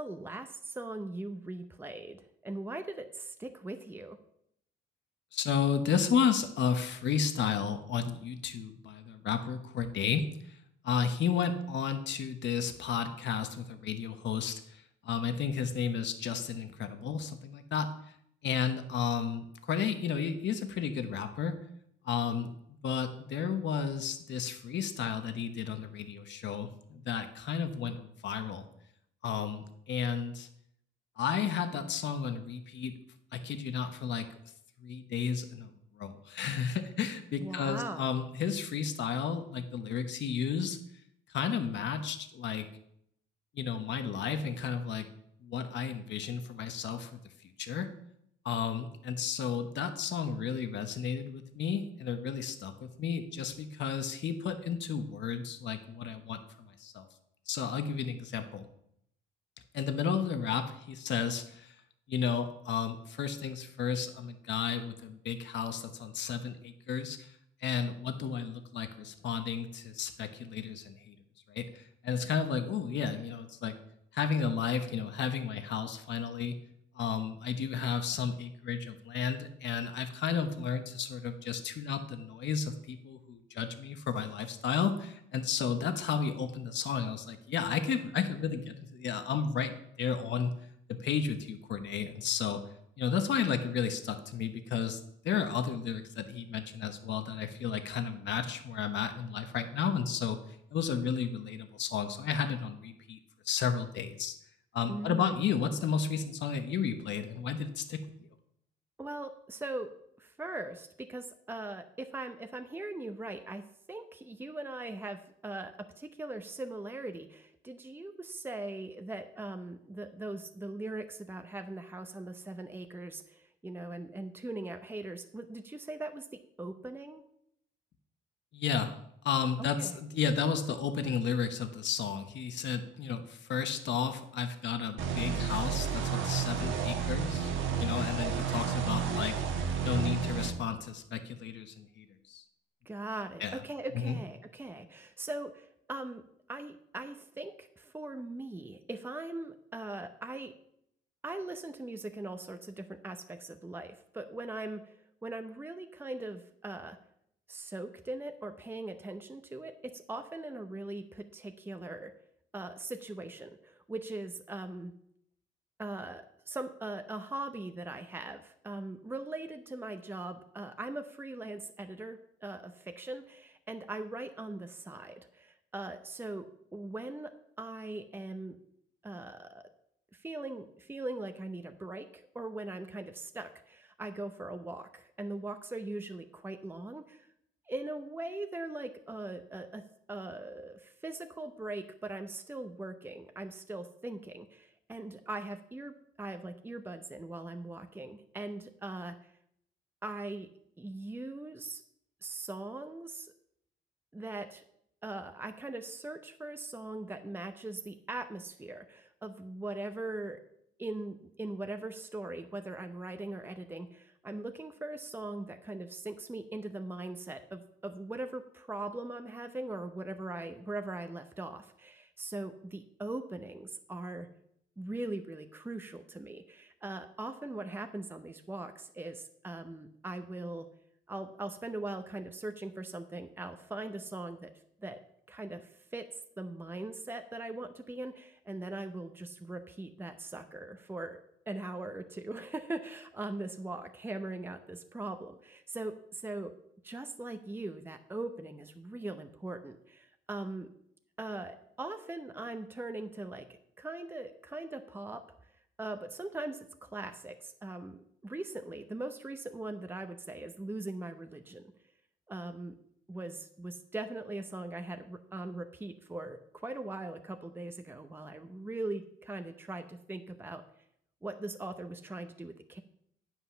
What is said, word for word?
the last song you replayed, and why did it stick with you? So this was a freestyle on YouTube by the rapper Corday. Uh, he went on to this podcast with a radio host. Um, I think his name is Justin Incredible, something like that. And um, Corday, you know, he, he's a pretty good rapper. Um, but there was this freestyle that he did on the radio show that kind of went viral. Um, and I had that song on repeat, I kid you not, for like three days in a row. Because, Wow. um, his freestyle, like, the lyrics he used kinda matched, like, you know, my life and kind of, like, what I envision for myself for the future. Um, and so that song really resonated with me, and it really stuck with me just because he put into words, like, what I want for myself. So I'll give you an example. In the middle of the rap, he says, you know, um, first things first, I'm a guy with a big house that's on seven acres. And what do I look like responding to speculators and haters, right? And it's kind of like, oh, yeah, you know, it's like having a life, you know, having my house finally. Um, I do have some acreage of land, and I've kind of learned to sort of just tune out the noise of people who judge me for my lifestyle. And so that's how we opened the song. I was like, yeah, I could I could really get into yeah, I'm right there on the page with you, Corday. And so, you know, that's why like it really stuck to me because there are other lyrics that he mentioned as well that I feel like kind of match where I'm at in life right now. And so it was a really relatable song. So I had it on repeat for several days. Um, what about you? What's the most recent song that you replayed and why did it stick with you? Well, so first, because uh, if I'm if I'm hearing you right, I think you and I have uh, a particular similarity. Did you say that um, the, those the lyrics about having the house on the seven acres, you know, and and tuning out haters? w- Did you say that was the opening? Yeah, um, that's Okay. yeah, that was the opening lyrics of the song. He said, you know, first off, I've got a big house that's on seven acres, you know, and then he talks about like no need to respond to speculators and haters. Got it. Yeah. Okay, Hmm. okay, okay. So, um, I I think for me, if I'm uh, I I listen to music in all sorts of different aspects of life, but when I'm when I'm really kind of uh, soaked in it or paying attention to it, it's often in a really particular uh, situation, which is um, uh, some uh, a hobby that I have um, related to my job. Uh, I'm a freelance editor uh, of fiction, and I write on the side. Uh, so when I am uh, feeling feeling like I need a break, or when I'm kind of stuck, I go for a walk, and the walks are usually quite long. In a way, they're like a a a a physical break, but I'm still working, I'm still thinking, and I have ear I have, like, earbuds in while I'm walking, and, uh, I use songs that uh, I kind of search for a song that matches the atmosphere of whatever in in whatever story, whether I'm writing or editing. I'm looking for a song that kind of sinks me into the mindset of of whatever problem I'm having or whatever I wherever I left off. So the openings are really, really crucial to me. Uh, often what happens on these walks is um, I will I'll I'll spend a while kind of searching for something. I'll find a song that that kind of fits the mindset that I want to be in, and then I will just repeat that sucker for an hour or two on this walk, hammering out this problem. So so just like you, that opening is real important. Um, uh, Often I'm turning to like kinda kinda pop, uh, but sometimes it's classics. Um, recently, the most recent one that I would say is "Losing My Religion." Um, was was definitely a song I had r- on repeat for quite a while a couple days ago, while I really kind of tried to think about what this author was trying to do with the character.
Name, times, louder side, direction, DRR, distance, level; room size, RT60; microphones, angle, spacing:
voice 1, 0.0-4.2 37.4-38.2 104.9-105.4 109.0-109.9 110.2-113.6 113.9-126.3 126.6-127.2 129.8-130.0 142.9-146.2 146.5-150.5 151.2-154.9 155.2-157.0 157.5-162.1 162.5-164.9 165.8-176.5 176.7-177.3 177.6-178.6 179.0-179.6 180.1-187.3 187.7-189.8 190.1-199.2 200.0-200.5 200.8-201.8 202.2-203.3 204.1-204.6 205.0-210.4 210.8-224.3 224.8-230.7 231.1-234.5 234.8-235.0 235.3-236.0 236.4-241.2 241.5-246.5 246.8-250.7 251.2-253.5 253.8-255.2 255.8-258.0 258.2-261.7 262.3-262.8 263.1-270.6 271.2-272.8, right 2 dB, 10° right, 7 dB, 0.7 m, -41 dB
voice 2, 5.3-10.3 10.8-17.9 18.4-21.6 22.0-22.5 22.8-28.6 29.2-30.5 31.2-32.9 33.3-34.3 34.8-35.7 36.0-40.8 41.3-42.7 43.5-45.1 45.4-47.1 47.4-47.9 48.4-57.1 57.5-58.7 59.7-61.7 62.1-67.2 67.6-71.2 71.5-73.8 74.1-76.6 76.9-90.5 91.0-92.6 93.0-95.0 95.2-100.4 100.7-103.2 103.4-104.3 104.7-108.0 128.5-129.0 129.2-139.4 139.8-142.4 143.4-143.6 143.9-144.2, left 7 dB, 65° left, 8 dB, 1.0 m, -33 dB
sound 1, 135.0-140.5, right 7 dB, 75° right, 1.3 m, -31 dB
9.3 x 5.9 x 5.7 m, 0.72 s
cardioid pair, 90°, 20 cm